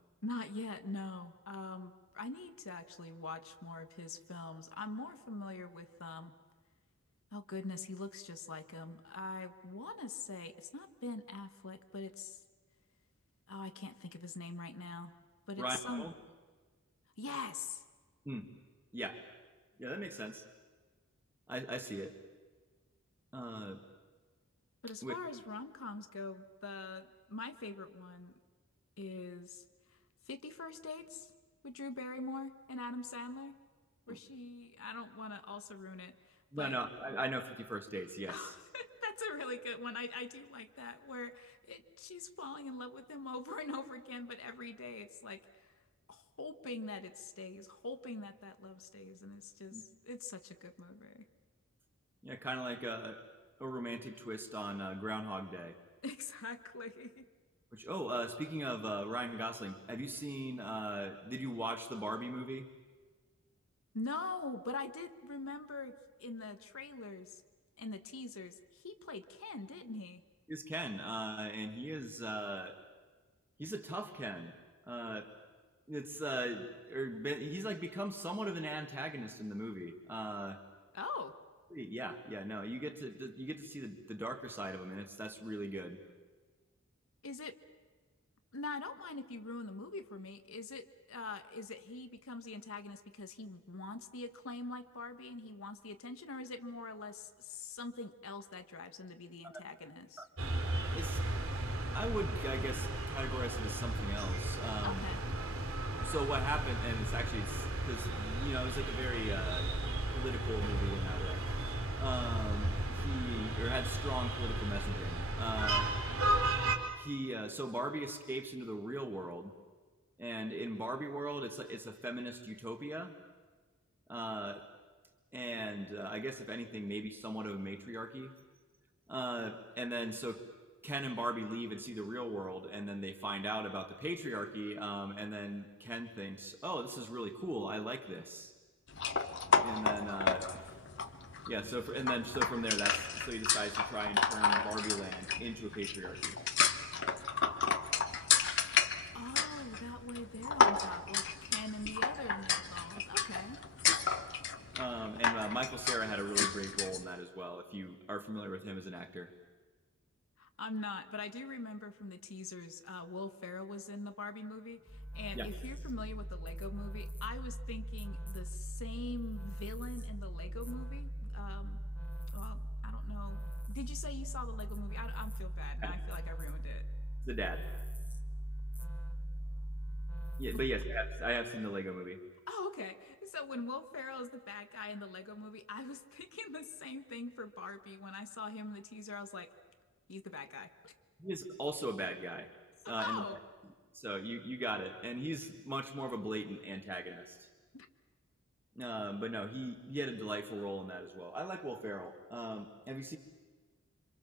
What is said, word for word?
Not yet, no. Um, I need to actually watch more of his films. I'm more familiar with, um, oh goodness, he looks just like him. I want to say it's not Ben Affleck, but it's, oh, I can't think of his name right now. But it's Ryan some, Reynolds? yes. Hmm. Yeah. Yeah, that makes sense. I, I see it. Uh, But as far as rom-coms go, the my favorite one is Fifty First Dates with Drew Barrymore and Adam Sandler, where she, I don't want to also ruin it, no, but no, I, I know fifty First Dates, yes. that's a really good one. I, I do like that, where it, she's falling in love with him over and over again, but every day it's like hoping that it stays, hoping that that love stays, and it's just, it's such a good movie. Yeah, kind of like a, a romantic twist on uh, Groundhog Day. Exactly. Which, oh, uh, speaking of uh, Ryan Gosling, have you seen, uh, did you watch the Barbie movie? No, but I did remember in the trailers and the teasers, he played Ken, didn't he? He's Ken, uh, and he is, uh, he's a tough Ken. Uh, it's, uh, or be- he's like become somewhat of an antagonist in the movie. Uh, Oh, yeah, yeah, no, you get to, you get to see the, the darker side of him, and it's, that's really good. is it? Now I don't mind if you ruin the movie for me. Is it? Uh, is it he becomes the antagonist because he wants the acclaim like Barbie and he wants the attention, or is it more or less something else that drives him to be the antagonist? It's, I would, I guess, categorize it as something else. Um, Okay. so what happened, and it's actually, it's, because, you know, it's like a very uh, political movie in that way. Um, he, or had strong political messaging. Uh, he, uh, so Barbie escapes into the real world, and in Barbie world, it's a, it's a feminist utopia. Uh, and uh, I guess if anything, maybe somewhat of a matriarchy. Uh, and then so Ken and Barbie leave and see the real world, and then they find out about the patriarchy, um, and then Ken thinks, oh, this is really cool, I like this. And then, uh, yeah, so for, and then so from there, that's, so he decides to try and turn Barbie Land into a patriarchy. Oh, that way they're on top, like Ken and the other Nepals. Okay. Um, and uh, Michael Cera had a really great role in that as well, if you are familiar with him as an actor. I'm not, but I do remember from the teasers, uh, Will Ferrell was in the Barbie movie. And Yeah. if you're familiar with the Lego movie, I was thinking the same villain in the Lego movie. Um, well, I don't know. Did you say you saw the Lego movie? I, I feel bad. Now I feel like I ruined it. The dad. Yeah, but yes, I have, I have seen the Lego movie. Oh, okay. So when Will Ferrell is the bad guy in the Lego movie, I was thinking the same thing for Barbie. When I saw him in the teaser, I was like, he's the bad guy. He is also a bad guy. Uh, in the, Oh, so you, you got it. And he's much more of a blatant antagonist. Uh, but no, he, he had a delightful role in that as well. I like Will Ferrell. Um, have you seen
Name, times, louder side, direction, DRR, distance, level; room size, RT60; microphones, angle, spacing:
voice 1, 0.2-6.3 7.3-12.4 13.5-15.1 15.5-16.1 17.2-17.8 24.8-28.3 29.0-29.6 30.3-31.3 31.6-33.6 34.1-36.8 38.3-45.4 45.6-45.7 46.1-49.8 50.0-51.2 56.0-57.3 63.9-67.4 67.8-70.2 80.9-81.3 87.2-87.6 88.5-100.3 104.8-105.2 149.1-153.6 160.4-171.8 172.3-173.4 173.7-176.8 182.5-189.5 190.1-190.9 193.0-193.4 197.7-197.9, left 3 dB, 80° left, 9 dB, 1.4 m, -44 dB
voice 2, 15.6-16.1 18.3-18.5 18.9-19.3 19.8-20.4 21.5-22.2 23.3-23.8 25.0-25.1 34.1-34.2 36.5-38.5 49.7-49.9 52.2-53.2 53.6-55.8 57.7-62.7 70.5-72.8 73.6-74.5 74.9-75.3 75.9-80.6 81.7-86.0 99.4-99.6 100.2-100.3 100.9-101.2 101.9-105.0 106.0-109.7 110.1-111.5 112.0-115.9 117.0-119.5 120.2-123.1 124.1-124.7 125.3-128.3 129.1-130.4 130.8-138.5 139.6-140.8 141.5-146.4 154.7-159.3 165.3-165.5 175.8-175.9 177.2-177.6 180.4-182.2 191.2-192.5 192.9-193.3 193.9-197.5 198.8-203.2, right 1 dB, 10° right, 5 dB, 1.9 m, -40 dB
sound 1, 100.4-116.8, right 1 dB, 85° right, 4.1 m, -35 dB
sound 2, 138.9-157.0, left 6 dB, 55° left, 1.1 m, -33 dB
mysterious electricity, 164.9-181.4, right 1 dB, 10° left, 1.0 m, -40 dB
27.5 x 26.0 x 7.2 m, 1.4 s
head